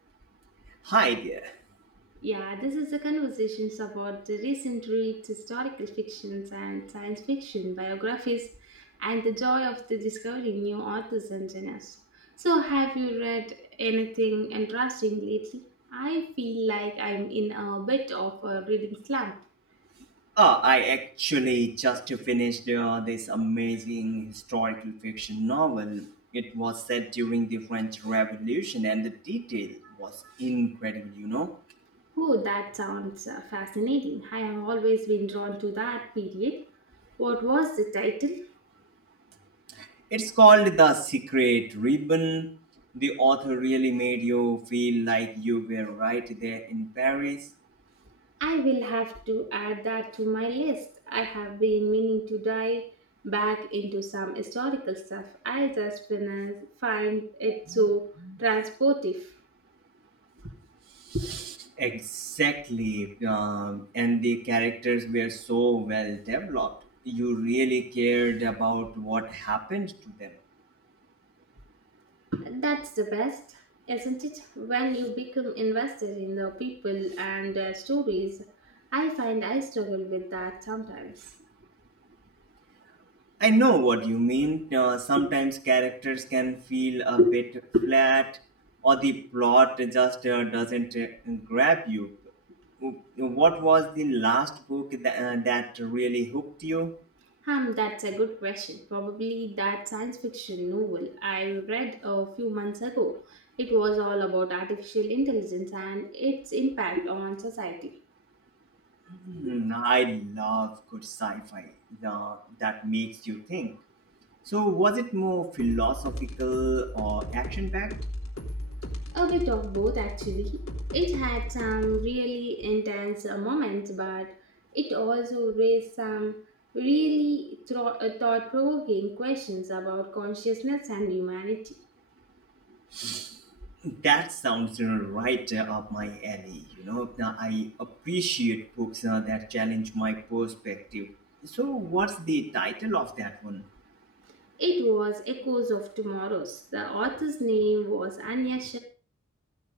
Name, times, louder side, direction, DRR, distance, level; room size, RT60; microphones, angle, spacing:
voice 1, 0.8-1.5 20.4-26.1 26.3-30.1 30.4-31.5 39.7-42.5 42.9-47.4 61.1-61.5 61.8-66.7 67.0-70.3 83.4-87.4 87.9-88.2 88.8-92.1 92.8-96.9 109.1-111.7 112.0-113.7 114.5-117.9 132.9-133.4 133.8-141.1 141.4-143.6, right 3 dB, 50° right, 0 dB, 2.7 m, -26 dB
voice 2, 2.2-11.9 12.4-15.6 15.9-19.3 32.2-36.6 37.2-38.4 48.4-52.9 53.2-59.3 61.1-61.4 72.3-73.6 73.9-78.3 78.9-81.1 85.2-85.3 87.2-87.3 87.7-87.8 97.4-107.9 119.1-120.5 120.9-124.3 124.7-126.4 126.7-131.7 144.6-148.8, right 2 dB, 65° right, 1 dB, 2.5 m, -28 dB
sound 1, 115.6-122.1, equal, 85° left, 3.2 m, -34 dB
15.5 x 12.5 x 5.2 m, 0.37 s
head